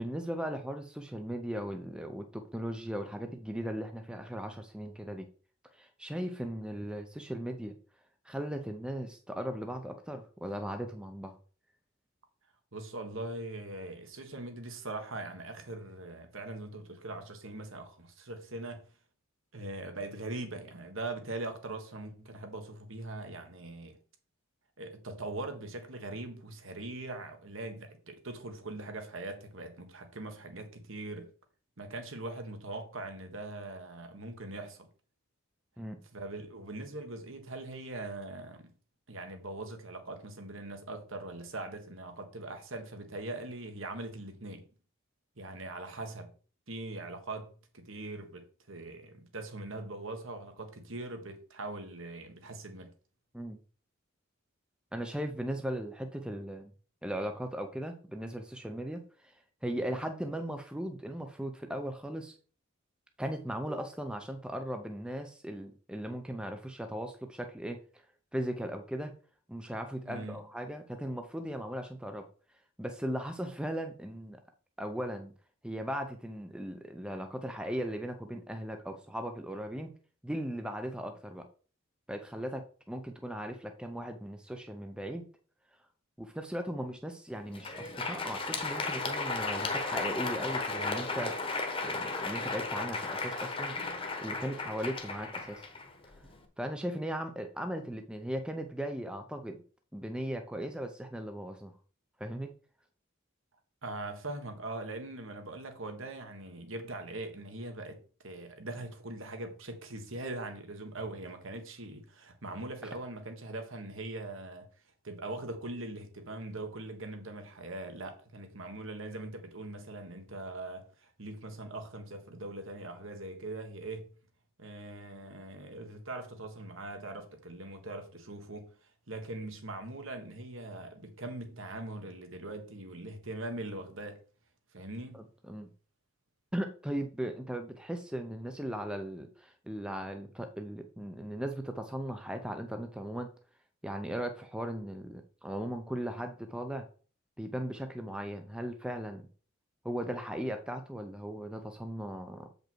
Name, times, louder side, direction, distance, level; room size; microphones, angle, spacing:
voice 1, 0.0-5.3 5.7-7.7 8.2-11.4 35.8-36.0 53.3-53.6 54.9-56.7 57.0-62.3 63.2-67.8 68.3-69.1 69.5-72.3 72.8-74.4 74.8-75.3 75.6-79.9 80.2-81.5 82.1-85.3 86.2-91.4 91.8-93.7 94.2-95.6 96.6-99.6 99.9-101.7 102.2-102.5 135.1-135.7 136.5-143.3 143.8-146.9 147.4-149.3 149.8-152.5, equal, 5° right, 0.6 m, -38 dB
voice 2, 12.7-18.9 19.5-24.0 24.8-31.3 31.8-34.9 36.1-38.7 39.1-44.7 45.4-46.3 46.7-52.9 70.0-70.4 103.8-114.7 115.0-124.1 124.6-134.2 134.7-135.3, right 2 dB, 65° right, 1.5 m, -41 dB
Crowd, 87.4-96.4, left 3 dB, 25° left, 1.1 m, -35 dB
7.5 x 5.3 x 4.5 m
head